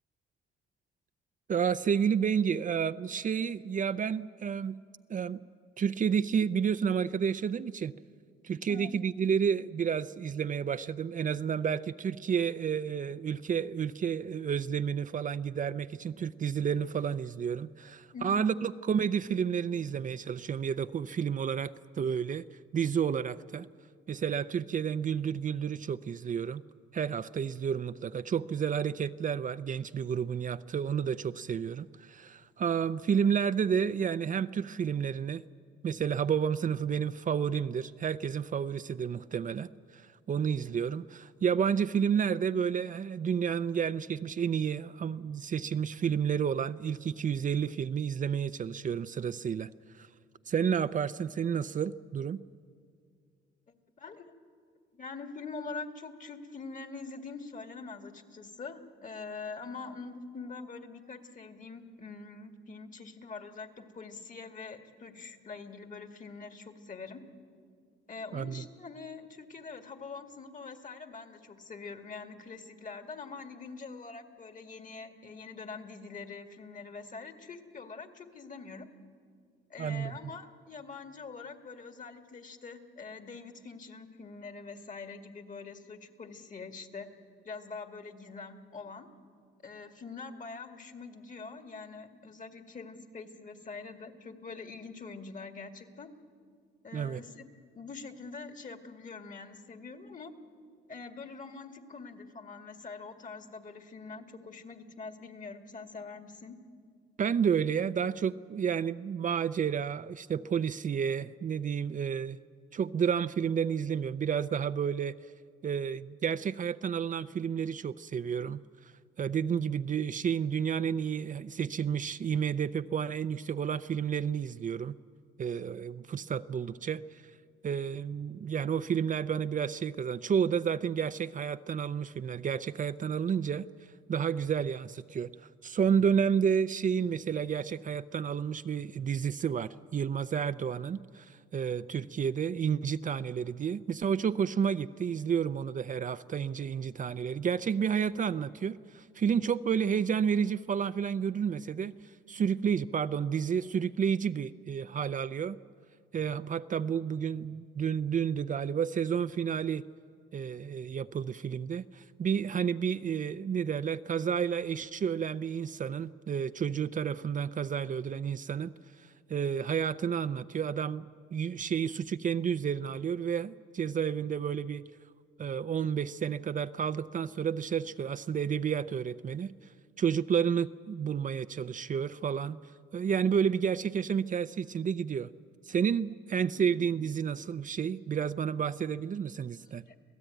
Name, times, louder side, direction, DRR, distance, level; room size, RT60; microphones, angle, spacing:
voice 1, 1.5-4.8 5.1-5.4 5.8-7.9 8.4-22.4 22.7-23.7 24.1-26.6 26.9-35.4 35.8-49.7 49.9-50.1 50.5-52.4 68.3-68.6 79.8-80.2 96.9-97.2 107.2-112.4 112.7-115.1 115.6-118.6 119.2-125.0 125.4-127.2 127.6-133.7 134.1-135.3 135.6-151.9 152.3-155.6 156.1-159.8 160.3-168.7 169.3-174.8 175.4-179.5 180.0-182.6 182.9-185.3 185.7-189.8, right 7 dB, 40° right, 12 dB, 0.5 m, -31 dB
voice 2, 18.1-18.5 54.0-54.3 54.9-67.2 68.1-78.9 79.7-87.1 87.4-89.1 89.6-96.1 96.8-97.5 97.7-100.3 100.9-106.6 186.6-186.9 189.9-190.0, left 4 dB, 40° left, 6 dB, 2.2 m, -44 dB
27.0 x 17.0 x 9.2 m, 2.1 s
cardioid pair, 90°, 20 cm